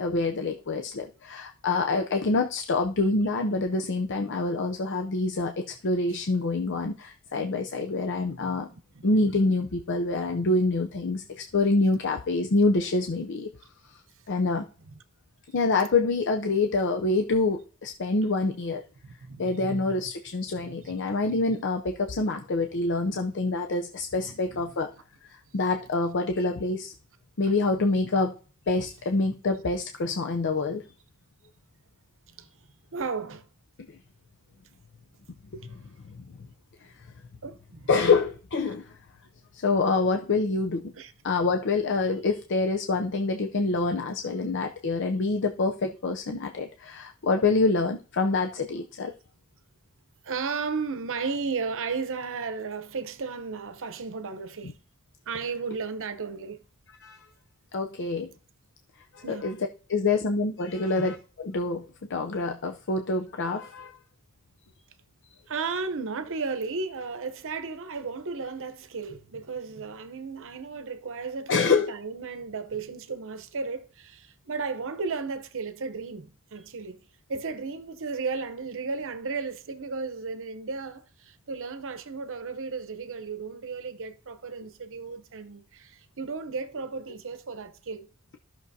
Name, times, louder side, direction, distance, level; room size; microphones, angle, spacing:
voice 1, 0.0-8.7 9.0-13.5 14.3-14.7 15.5-18.8 19.4-24.9 25.5-26.9 27.4-28.4 28.7-30.8 33.9-34.0 35.5-36.3 37.9-39.0 39.5-40.9 41.2-49.1 57.0-57.2 57.7-58.3 59.1-59.6 59.9-61.8 62.1-64.0 71.5-71.9, left 3 dB, 55° left, 0.6 m, -26 dB
voice 2, 8.3-9.3 10.2-10.5 14.9-15.0 19.0-20.1 20.5-21.0 21.3-21.4 24.2-24.6 27.4-27.5 32.4-32.5 32.9-33.4 35.7-35.8 37.4-37.9 41.0-41.1 44.4-44.5 50.2-54.8 55.3-56.6 59.2-59.5 61.0-61.1 65.5-77.0 77.3-88.1, right 4 dB, 60° right, 0.8 m, -35 dB
14.5 x 6.0 x 2.7 m
head